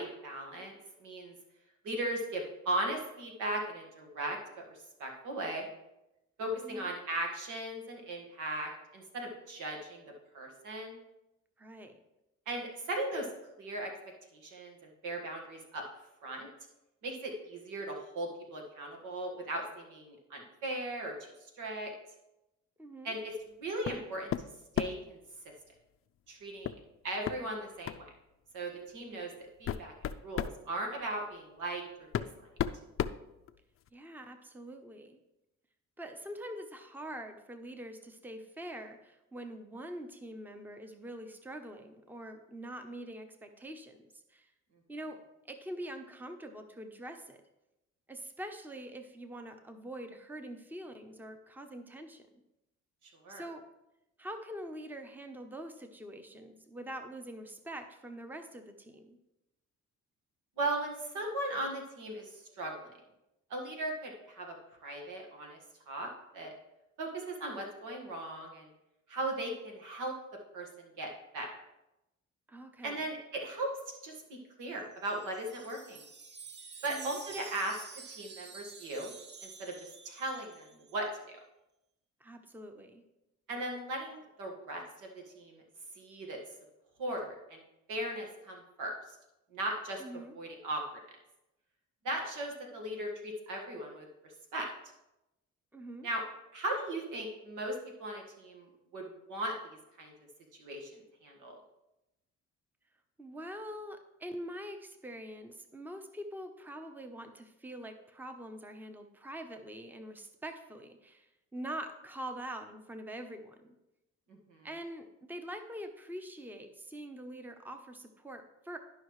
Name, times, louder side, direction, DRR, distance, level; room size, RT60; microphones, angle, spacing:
voice 1, 0.0-1.3 1.8-5.7 6.4-10.1 10.3-11.0 12.5-13.3 13.6-13.9 14.4-15.8 16.2-16.5 17.0-21.3 21.6-21.9 23.0-24.3 24.7-25.2 26.3-26.8 27.0-28.1 28.5-32.2 53.2-53.4 60.6-62.9 63.5-64.6 64.8-65.6 65.9-66.5 67.0-68.7 69.1-70.1 70.5-71.5 72.8-73.7 74.0-76.0 76.8-77.8 78.1-79.1 79.4-81.4 83.5-85.6 86.0-86.4 87.0-87.6 87.9-88.9 89.5-90.0 90.3-91.0 92.0-94.1 94.5-94.7 96.0-96.2 96.5-98.7 98.9-100.1 100.6-101.6 114.5-114.7, right 1 dB, 85° right, 1 dB, 1.7 m, -38 dB
voice 2, 6.6-6.9 11.6-12.0 22.8-23.1 33.9-35.2 36.0-44.0 44.3-44.5 44.9-47.4 48.1-52.2 53.3-53.6 54.2-59.2 72.5-73.1 76.9-77.2 82.2-83.0 90.0-90.4 95.7-96.1 103.2-113.7 114.6-118.8, right 1 dB, 5° right, 6 dB, 0.8 m, -44 dB
sound 1, 23.8-24.0 24.3-25.1 26.6-26.8 27.2-27.4 27.8-28.1 28.9-29.0 29.5-30.6 31.6-31.7 32.1-33.9, left 10 dB, 45° left, 0.4 m, -34 dB
Wind chime, 74.8-81.0, right 4 dB, 35° right, 0.7 m, -50 dB
11.5 x 5.6 x 3.2 m, 0.92 s
cardioid pair, 90°, 30 cm